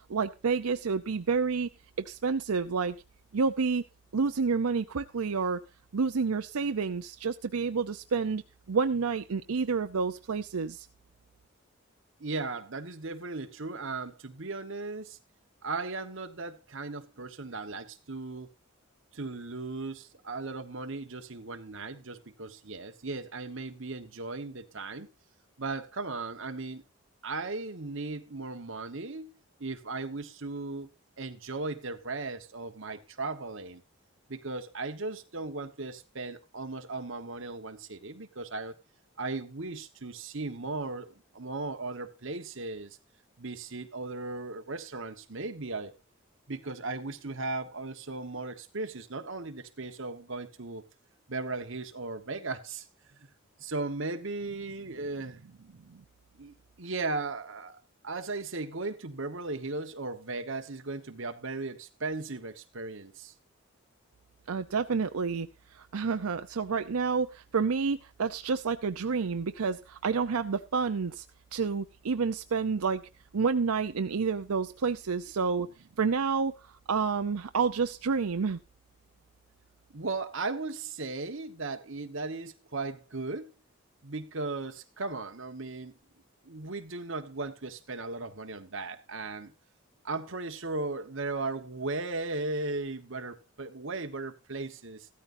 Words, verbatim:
like Vegas, it would be very expensive. Like you'll be losing your money quickly or losing your savings just to be able to spend one night in either of those places. Yeah, that is definitely true. Um, to be honest, I am not that kind of person that likes to to lose a lot of money just in one night, just because yes, yes, I may be enjoying the time, but come on, I mean, I need more money if I wish to enjoy the rest of my traveling, because I just don't want to spend almost all my money on one city, because I I wish to see more more other places, visit other restaurants, maybe I because I wish to have also more experiences, not only the experience of going to Beverly Hills or Vegas. So maybe, uh, y- yeah, as I say, going to Beverly Hills or Vegas is going to be a very expensive experience. Uh, definitely. So right now, for me, that's just like a dream because I don't have the funds to even spend like one night in either of those places. So for now, um, I'll just dream. Well, I would say that it, that is quite good because, come on, I mean, we do not want to spend a lot of money on that, and I'm pretty sure there are way better, way better places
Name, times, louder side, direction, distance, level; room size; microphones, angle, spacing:
voice 1, 0.1-1.7 2.0-3.0 3.3-3.8 4.1-5.6 5.9-8.4 8.7-10.9 55.9-56.0 64.5-65.5 65.7-71.2 71.5-73.0 73.3-75.7 76.0-78.6, right 5 dB, 90° right, 0.6 m, -29 dB
voice 2, 12.2-15.2 15.6-18.5 19.1-25.1 25.6-26.8 27.2-29.3 29.6-30.9 31.2-33.8 34.3-38.8 39.2-43.0 43.4-45.9 46.5-50.8 51.3-52.9 53.6-55.4 56.4-63.3 79.9-83.5 84.0-85.9 86.4-89.5 90.0-95.1, right 3 dB, 60° right, 1.2 m, -37 dB
15.0 x 13.0 x 2.6 m
head